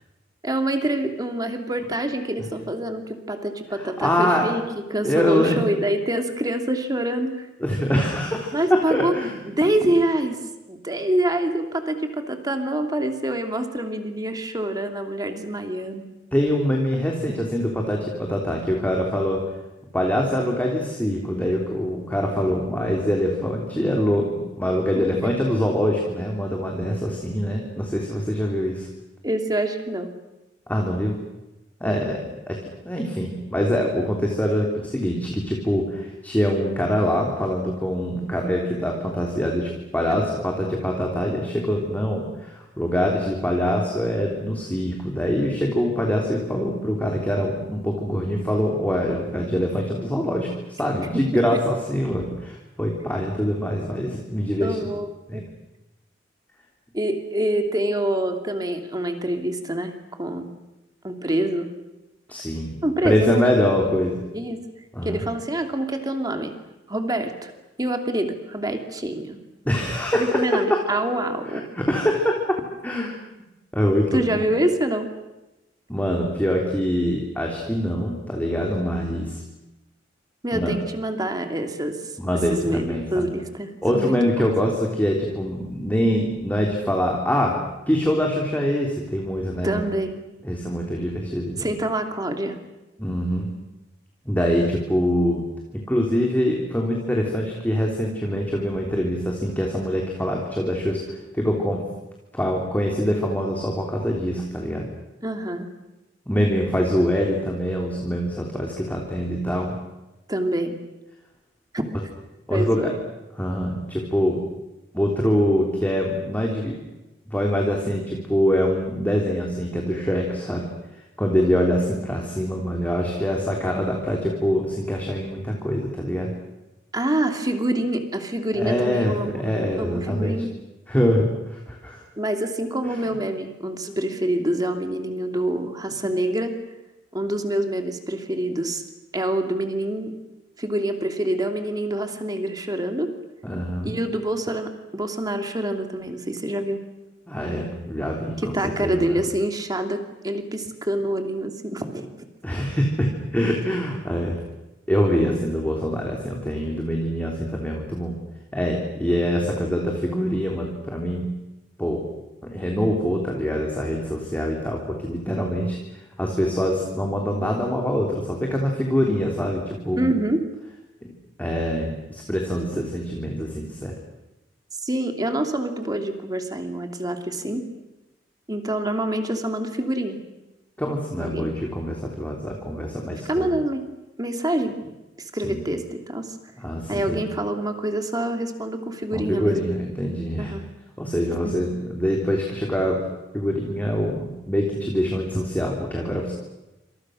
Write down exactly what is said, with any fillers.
É uma entrev uma reportagem que eles estão fazendo que o Patati e Patatá foi fake, Ah, cancelou o show, eu. e daí tem as crianças chorando. Nós pagou dez reais, dez reais e o Patati e Patatá não apareceu. Aí mostra a menininha chorando, a mulher desmaiando. Tem um meme recente assim do Patati e Patatá, que o cara falou, o palhaço é lugar de circo. Daí o, o cara falou, mas elefante é louco. Mas lugar de elefante é no zoológico, né? Manda uma dessa assim, né? Não sei se você já viu isso. Esse eu acho que não. Ah, não viu? É, é que- é, enfim, mas é, o contexto era o seguinte, que tipo, tinha um cara lá falando com um cara que tá fantasiado de palhaço, patati e patatá, e ele chegou, não, lugares de palhaço é no circo. Daí chegou o palhaço e falou pro cara que era um pouco gordinho, falou, ué, lugar de elefante é no zoológico, sabe? De graça assim, mano. Foi pai e tudo mais, mas me diverti. Uhum. É. E, e tem o, também uma entrevista, né, com um preso. Um Sim, preso, preço é né? melhor coisa. Isso. Que ele fala Aham. assim: ah, como que é teu nome? Roberto. E o apelido? Robertinho. E o sobrenome? Au Au. É muito Tu já viu bom. esse ou não? Mano, pior que acho que não, tá ligado? Mas, Meu, eu tenho que te mano, mandar essas, mandei esses memes, também, essas sabe? listas. São Outro muito meme que eu bons. gosto que é tipo, nem, não é de falar, ah, que show da Xuxa é esse? Tem muito, né, mano? Também. Esse é muito divertido. Senta lá, Cláudia. Uhum. Daí, tipo, inclusive foi muito interessante que recentemente eu vi uma entrevista assim que essa mulher que falava que o show da Xuxa ficou com- fa- conhecida e famosa só por causa disso, tá ligado? Aham. O meme faz o L também, é uns memes atuais que tá tendo e tal. Também. Outro Faz lugar, o. aham, tipo, outro que é mais de voz mais assim, tipo, é um desenho assim, que é do Shrek, sabe? Quando ele olha assim pra cima, mano, eu acho que essa cara dá pra, tipo, se encaixar em muita coisa, tá ligado? Ah, a figurinha. A figurinha também eu É, amo. é, Amo figurinha. exatamente. Mas assim como o meu meme, um dos preferidos é o menininho do Raça Negra, um dos meus memes preferidos é o do menininho, figurinha preferida é o menininho do Raça Negra chorando e o Aham. do Bolsonaro, Bolsonaro chorando também, não sei se você já viu. Ah, é, já vi, Que com tá a cara dele certeza. assim inchada, ele piscando o olhinho assim. É, eu vi assim do Bolsonaro, assim, eu tenho do menininho assim também é muito bom. É, e é essa coisa da figurinha, mano, pra mim, pô, renovou, tá ligado? Essa rede social e tal, porque literalmente as pessoas não mandam nada uma pra outra, só fica na figurinha, sabe? Tipo, Uhum. é, expressão dos seus sentimentos, assim, de certo. Sim, eu não sou muito boa de conversar em WhatsApp assim, então normalmente eu só mando figurinha Como assim não pra é boa alguém. de conversar pelo WhatsApp, conversa mais Ficar mandando fluida? men- mensagem, escrever Sim. texto e tal. Ah, Aí sim, alguém fala entendi. alguma coisa, eu só respondo com Uma figurinha mesmo. figurinha, entendi. Aham. Ou seja, você, depois que chegar a figurinha, o meio que te deixou antissocial, porque agora você.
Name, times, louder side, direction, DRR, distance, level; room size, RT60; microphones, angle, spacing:
voice 1, 0.4-4.6 4.9-7.5 8.5-9.1 9.4-10.4 10.7-16.1 24.9-25.1 29.2-30.1 31.8-32.2 51.3-51.4 54.6-55.4 56.9-60.5 61.0-61.7 62.8-63.7 64.3-64.6 65.0-66.5 66.9-67.5 67.8-69.4 70.2-71.6 74.1-75.1 80.4-82.2 82.5-84.5 89.6-90.2 91.6-92.6 105.2-105.7 110.3-110.8 111.7-111.8 112.5-112.9 126.9-129.4 129.8-130.5 132.2-136.5 137.1-138.8 139.1-140.1 140.6-143.1 143.8-146.8 148.4-152.1 170.0-170.4 172.7-172.8 174.8-177.6 178.5-180.2 181.2-181.5 183.3-183.8 184.2-184.8 185.2-186.4 186.9-189.7 190.4-190.6 191.4-191.5, right 1 dB, 20° right, 5 dB, 2.8 m, -26 dB
voice 2, 3.8-4.5 5.0-5.6 7.6-9.4 16.3-19.4 19.9-28.9 30.7-31.2 31.8-32.6 32.8-50.5 50.8-54.9 55.3-55.4 62.3-62.8 63.0-64.2 64.9-65.2 69.6-70.8 71.7-72.4 72.8-73.1 73.7-74.4 75.9-79.4 80.5-80.7 82.2-83.3 83.8-89.8 90.4-91.7 93.0-93.5 94.2-95.4 95.7-101.0 101.3-101.8 102.3-104.9 106.3-109.7 112.5-112.9 113.4-114.4 114.9-116.8 117.3-120.7 121.2-126.3 128.5-130.4 130.9-132.0 132.9-133.1 133.9-134.0 143.4-144.0 147.3-149.2 152.4-154.4 154.9-158.1 158.5-161.3 161.8-162.0 162.4-165.8 166.2-170.1 171.4-173.9 180.8-183.6 185.4-185.6 186.6-187.2 189.1-190.5 191.0-193.0 193.3-196.3, equal, 10° left, -1 dB, 3.3 m, -24 dB
28.5 x 26.5 x 6.5 m, 1.0 s
head